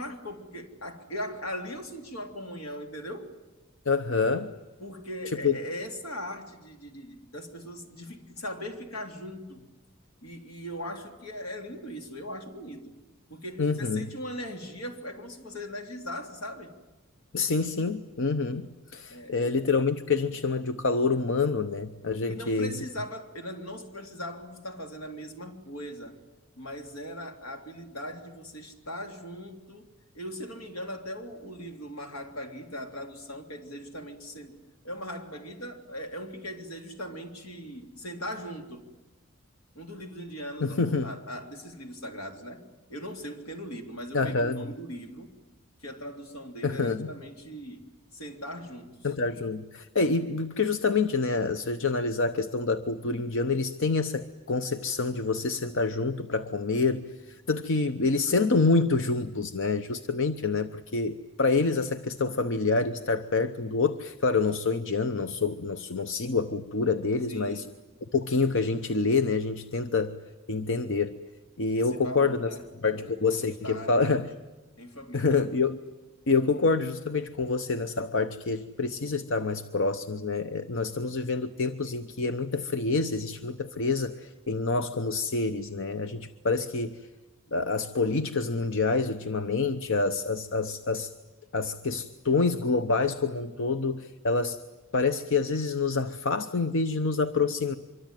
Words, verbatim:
marcou, porque ali eu senti uma comunhão, entendeu? Aham. Uhum. Porque tipo... é essa arte de, de, de, das pessoas de saber ficar junto. E, e eu acho que é lindo isso, eu acho bonito. Porque uhum. você sente uma energia, é como se você energizasse, sabe? Sim, sim. Uhum. É literalmente o que a gente chama de o calor humano, né? A gente... Não precisava, não precisava estar fazendo a mesma coisa, mas era a habilidade de você estar junto. Eu, se não me engano, até o, o livro Bhagavad Gita, a tradução quer dizer justamente... É o Bhagavad Gita, é, é um que quer dizer justamente sentar junto. Um dos livros indianos, a, a, desses livros sagrados, né? Eu não sei o que tem no livro, mas eu peguei o nome do livro, que a tradução dele é justamente sentar juntos. Sentar juntos. É, e porque justamente, né, se a gente analisar a questão da cultura indiana, eles têm essa concepção de você sentar junto para comer, tanto que eles sentam muito juntos, né, justamente, né, porque para eles essa questão familiar e estar perto um do outro, claro, eu não sou indiano, não sou, não, não sigo a cultura deles, sim, mas o pouquinho que a gente lê, né, a gente tenta entender. E eu sim, concordo nessa parte com você, que fala... E eu, eu concordo justamente com você nessa parte que a gente precisa estar mais próximos, né? Nós estamos vivendo tempos em que é muita frieza, existe muita frieza em nós como seres, né? A gente parece que as políticas mundiais ultimamente, as, as, as, as, as questões globais como um todo, elas parece que às vezes nos afastam em vez de nos aproximar.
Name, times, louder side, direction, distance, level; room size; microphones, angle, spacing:
voice 1, 0.0-3.3 4.8-9.7 10.2-13.0 13.3-16.8 19.1-19.4 22.3-26.2 26.6-29.9 30.1-34.6 34.8-38.9 39.7-45.3 45.8-47.8 48.1-49.1 67.3-67.7 71.7-74.2 74.8-75.4, equal, 85° left, 3.4 m, -39 dB
voice 2, 3.9-4.5 5.4-5.6 13.6-14.1 17.3-22.7 40.6-41.1 44.1-44.6 46.6-47.1 49.0-67.6 68.1-70.1 70.5-71.2 71.6-72.5 72.8-74.3 75.1-75.8 76.3-87.1 87.5-91.1 91.5-94.6 94.9-97.7, left 4 dB, 65° left, 0.9 m, -27 dB
25.5 x 24.0 x 9.2 m
head